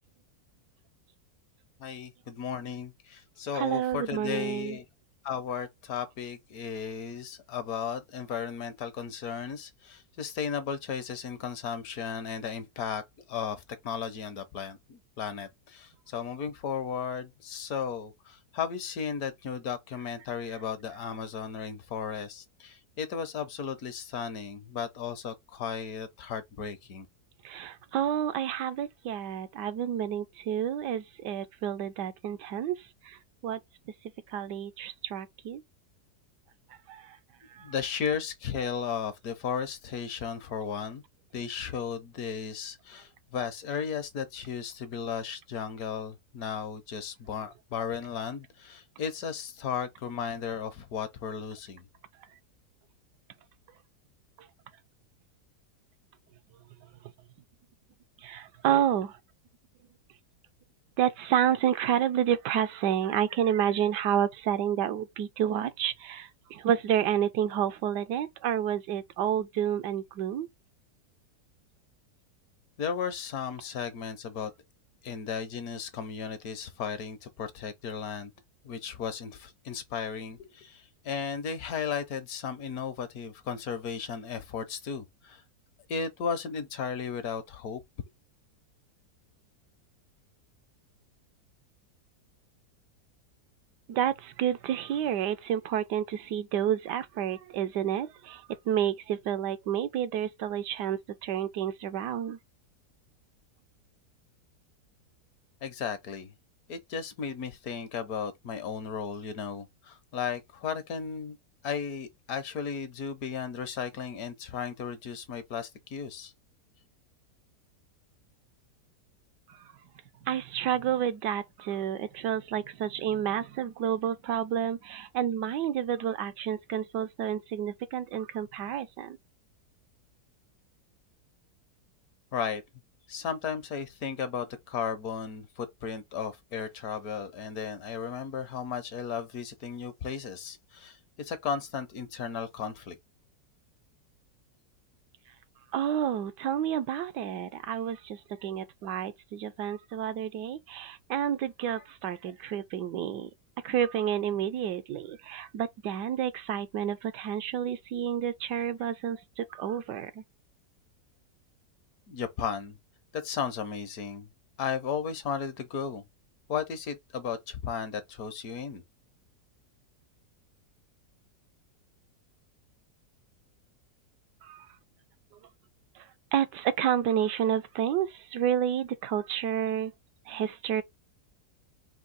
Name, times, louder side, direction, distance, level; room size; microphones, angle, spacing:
voice 1, 1.8-4.9 5.2-13.0 13.3-27.1 37.6-41.0 41.3-51.9 72.8-74.5 75.0-78.3 78.6-85.4 85.9-87.8 105.6-106.3 106.7-111.4 111.6-116.3 132.3-132.6 133.1-143.0 151.8-151.9 162.1-162.8 163.1-164.3 164.6-166.0 166.5-168.8, left 7 dB, 65° left, 1.2 m, -35 dB
voice 2, 3.5-4.8 27.4-32.8 33.0-33.6 34.3-35.6 36.9-37.2 37.5-37.7 58.2-59.2 61.0-70.5 93.9-102.4 120.3-129.2 145.7-153.3 153.6-160.2 174.5-174.7 176.3-179.9 180.3-180.8, right 10 dB, 80° right, 1.2 m, -30 dB
4.4 x 2.6 x 3.9 m
omnidirectional pair, 1.8 m